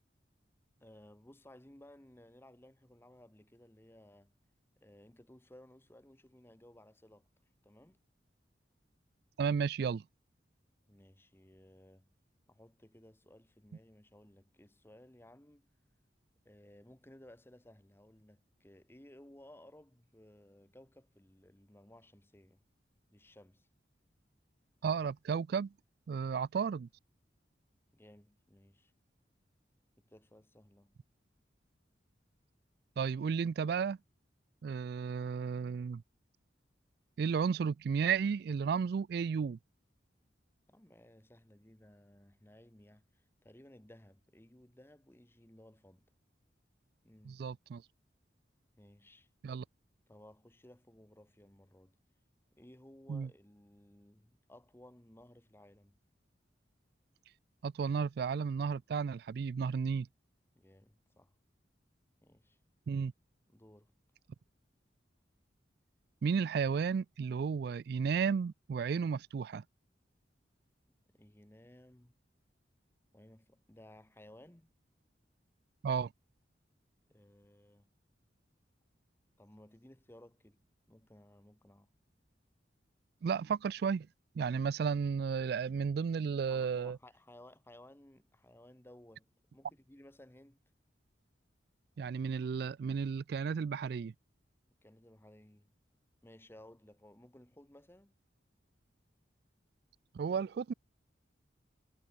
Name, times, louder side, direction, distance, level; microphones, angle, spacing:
voice 1, 0.8-4.3 4.8-7.3 7.6-8.0 10.9-12.1 12.5-15.7 16.4-22.6 23.1-23.7 27.9-28.9 30.0-31.0 40.7-46.1 47.0-47.5 48.8-49.3 50.1-52.0 52.6-56.0 60.5-61.3 62.2-62.6 63.5-63.9 71.1-72.1 73.1-74.7 77.1-77.9 79.4-81.9 86.5-90.6 94.8-95.7 96.2-98.2, left 1 dB, 15° left, 1.2 m, -59 dB
voice 2, 9.4-10.0 24.8-25.7 26.1-26.9 33.0-34.0 34.6-36.0 37.2-39.6 47.3-47.8 49.4-49.6 53.1-53.3 57.6-60.1 62.9-63.1 66.2-69.6 75.8-76.1 83.2-84.1 84.4-87.0 92.0-94.1 100.1-100.7, right 6 dB, 60° right, 0.3 m, -33 dB
head